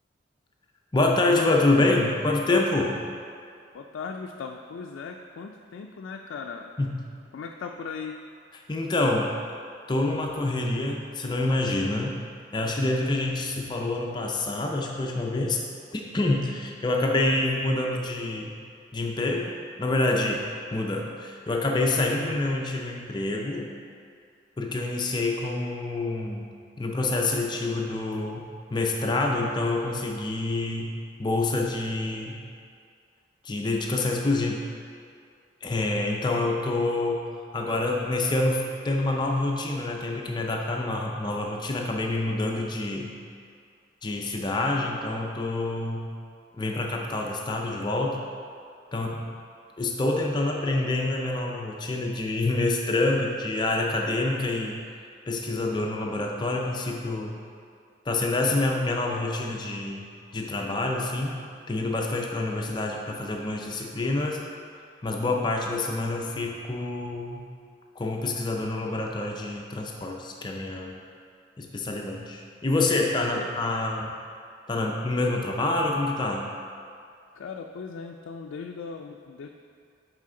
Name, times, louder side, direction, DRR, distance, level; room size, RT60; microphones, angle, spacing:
voice 1, 0.9-3.0 6.8-6.9 8.7-9.3 9.9-12.2 12.5-15.6 15.9-18.6 18.9-19.5 19.8-23.7 24.6-32.4 33.4-34.6 35.6-37.3 37.5-43.1 44.0-46.1 46.6-48.2 48.9-49.3 49.8-54.8 55.3-57.4 58.1-60.1 60.3-61.4 61.7-64.4 65.0-67.5 68.0-71.0 71.6-74.1 74.7-76.5, left 2 dB, 25° left, 0 dB, 0.4 m, -27 dB
voice 2, 3.7-6.7 7.3-8.2 73.4-73.5 77.4-79.5, left 5 dB, 90° left, 2 dB, 0.3 m, -38 dB
7.5 x 5.0 x 3.7 m, 2.3 s
head